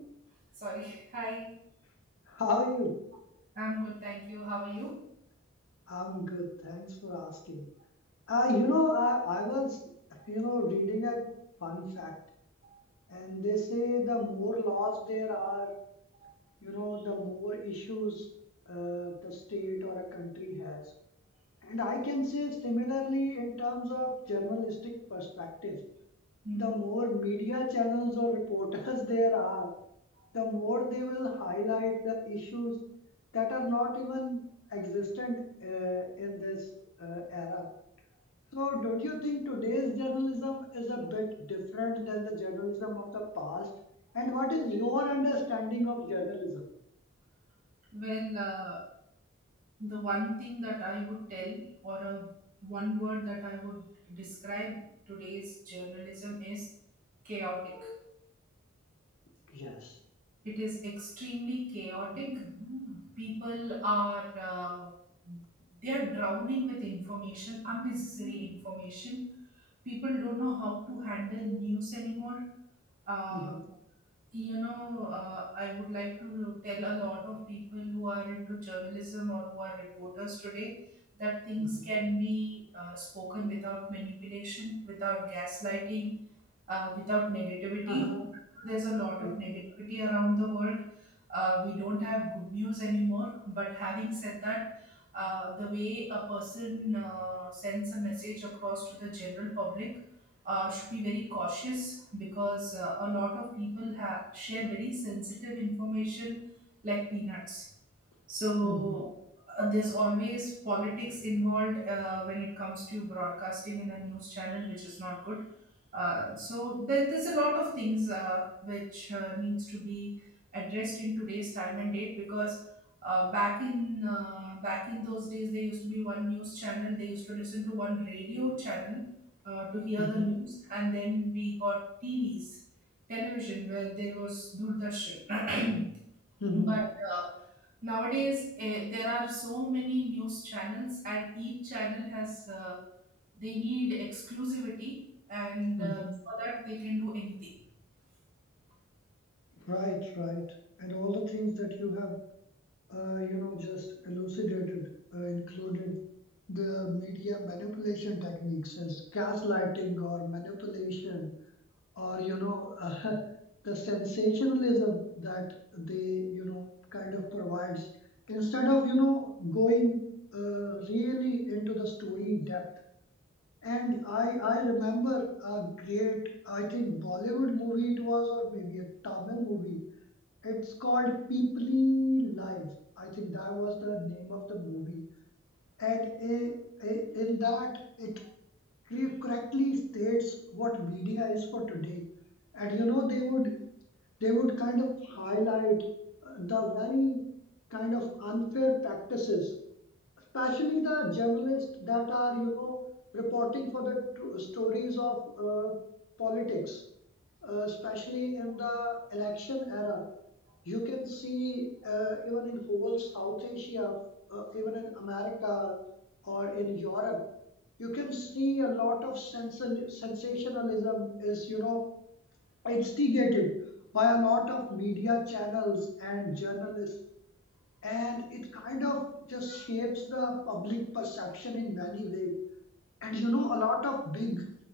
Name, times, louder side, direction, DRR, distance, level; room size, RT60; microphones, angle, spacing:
voice 1, 0.6-1.6 3.5-5.0 12.7-12.8 15.4-15.5 16.2-16.3 16.9-17.0 26.4-26.7 47.9-48.8 49.8-52.3 52.6-54.8 55.1-56.7 57.2-58.0 60.4-64.9 65.3-65.4 65.8-69.3 69.9-72.5 73.1-73.6 74.3-80.8 81.2-86.2 86.7-88.2 88.5-90.9 91.3-100.0 100.4-106.5 106.8-107.7 108.3-109.1 109.5-115.4 115.9-120.1 120.5-122.7 123.0-129.1 129.4-132.6 133.1-135.9 136.5-137.4 137.8-142.8 143.4-145.0 145.3-147.6 229.4-229.6, right 1 dB, 40° right, -5 dB, 0.8 m, -34 dB
voice 2, 2.3-2.9 5.9-7.6 8.3-9.8 10.3-11.2 11.6-12.1 13.1-15.7 16.6-18.2 18.7-20.8 21.6-25.8 26.5-29.7 30.3-32.7 33.3-34.4 34.7-36.6 37.0-37.7 38.5-43.7 44.1-46.6 59.5-59.9 73.3-73.6 87.9-88.2 89.2-89.4 108.6-108.9 130.0-130.3 136.4-136.7 145.8-146.1 149.7-150.4 150.8-152.1 152.9-154.8 155.1-155.9 156.5-161.3 162.0-163.2 163.6-165.4 165.7-167.9 168.3-170.0 170.3-172.6 173.6-176.2 176.4-179.8 180.4-182.7 183.0-185.0 185.8-186.5 186.8-187.7 188.0-188.1 188.9-192.0 192.5-193.5 194.2-195.8 196.2-197.2 197.7-199.5 200.3-202.8 203.1-205.7 206.2-206.8 207.4-210.0 210.7-214.0 214.3-215.7 216.2-217.2 217.8-221.8 222.6-223.5 223.9-226.9 227.8-229.0 229.3-232.3 233.0-234.5, left 1 dB, 80° left, 2 dB, 0.9 m, -32 dB
5.3 x 3.9 x 2.4 m, 0.75 s
head